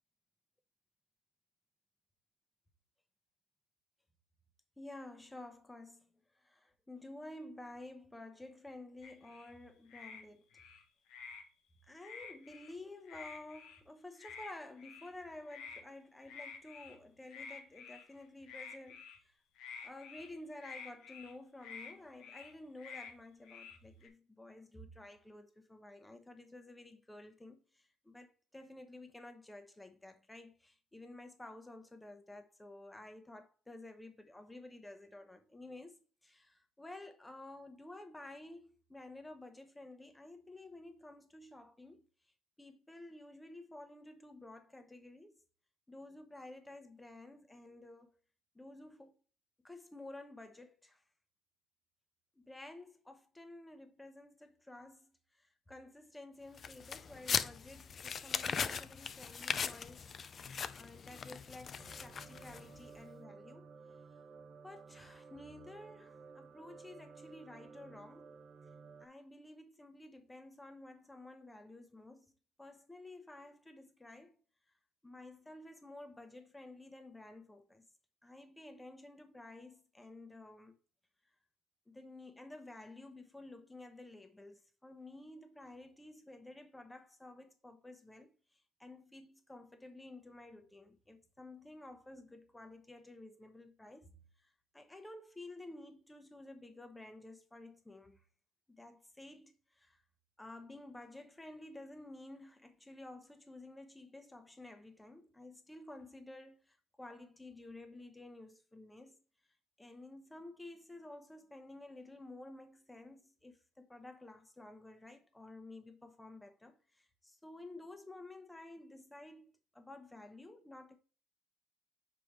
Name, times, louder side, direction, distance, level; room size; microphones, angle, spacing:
voice 1, 4.8-10.5 11.9-19.4 19.8-42.1 42.6-45.4 45.9-48.2 48.5-49.1 49.6-51.0 52.4-55.1 55.4-60.1 60.7-63.7 64.6-68.3 69.0-72.3 72.6-74.4 75.0-77.9 78.2-80.8 81.9-98.2 98.7-100.0 100.4-109.2 109.8-121.0, left 2 dB, 10° left, 0.9 m, -52 dB
tree frog duett, 9.0-9.5 9.9-10.2 10.5-11.4 12.0-12.7 13.1-13.8 14.2-14.5 14.8-15.1 15.5-15.8 16.2-17.0 17.3-18.1 18.5-19.2 19.6-20.3 20.6-21.3 21.6-21.9 22.2-22.5 22.8-23.1 23.5-24.1, left 6 dB, 75° left, 1.3 m, -50 dB
Counting Money (Bills), 56.6-62.8, left 6 dB, 35° left, 0.4 m, -39 dB
sound 1, 61.8-69.1, right 5 dB, 25° right, 0.5 m, -55 dB
5.9 x 5.1 x 3.2 m
cardioid pair, 130°, 0 cm